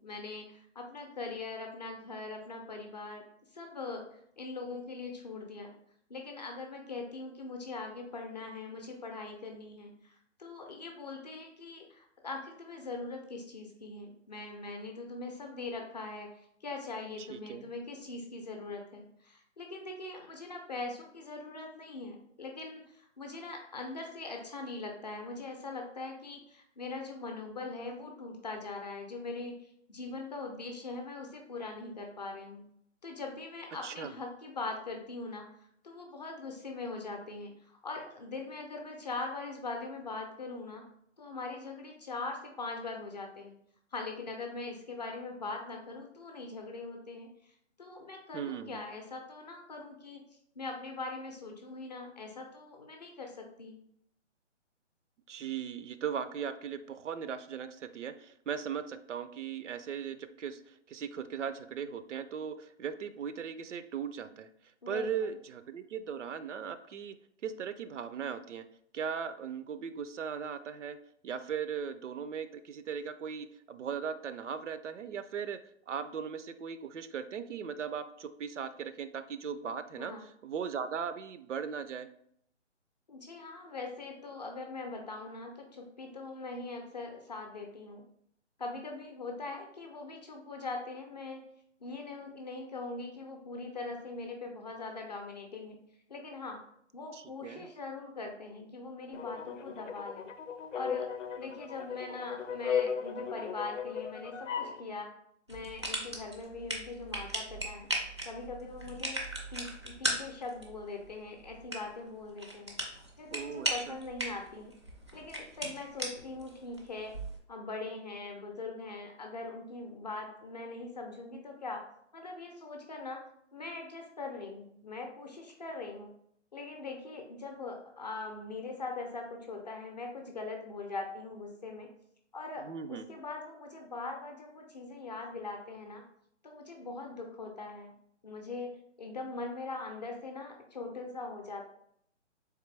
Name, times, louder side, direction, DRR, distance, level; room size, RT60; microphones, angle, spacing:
voice 1, 0.0-3.2 3.5-5.7 6.1-32.6 33.0-40.8 41.2-43.6 43.9-47.5 47.8-50.2 50.6-53.8 64.8-65.1 79.9-80.3 83.1-88.0 88.6-91.4 91.8-95.8 96.1-96.6 96.9-100.3 100.7-101.1 101.4-105.1 105.5-107.9 108.3-109.2 109.5-112.8 113.2-114.7 115.1-117.1 117.5-121.8 122.1-123.2 123.5-126.1 126.5-131.9 132.3-136.0 136.4-137.9 138.2-141.7, left 3 dB, 35° left, 2 dB, 0.5 m, -41 dB
voice 2, 17.2-17.7 33.8-34.1 48.3-48.8 55.3-64.5 64.9-67.2 67.4-68.6 68.9-71.0 71.2-75.6 75.9-80.1 80.4-82.1 97.1-97.7 113.3-114.0 132.6-133.1, right 7 dB, 75° right, 11 dB, 0.5 m, -38 dB
sound 1, 99.1-104.8, left 7 dB, 85° left, 0.6 m, -36 dB
sound 2, 105.5-117.4, right 1 dB, 25° right, 0.4 m, -39 dB
3.5 x 3.3 x 3.2 m, 0.70 s
hypercardioid pair, 155°, 36 cm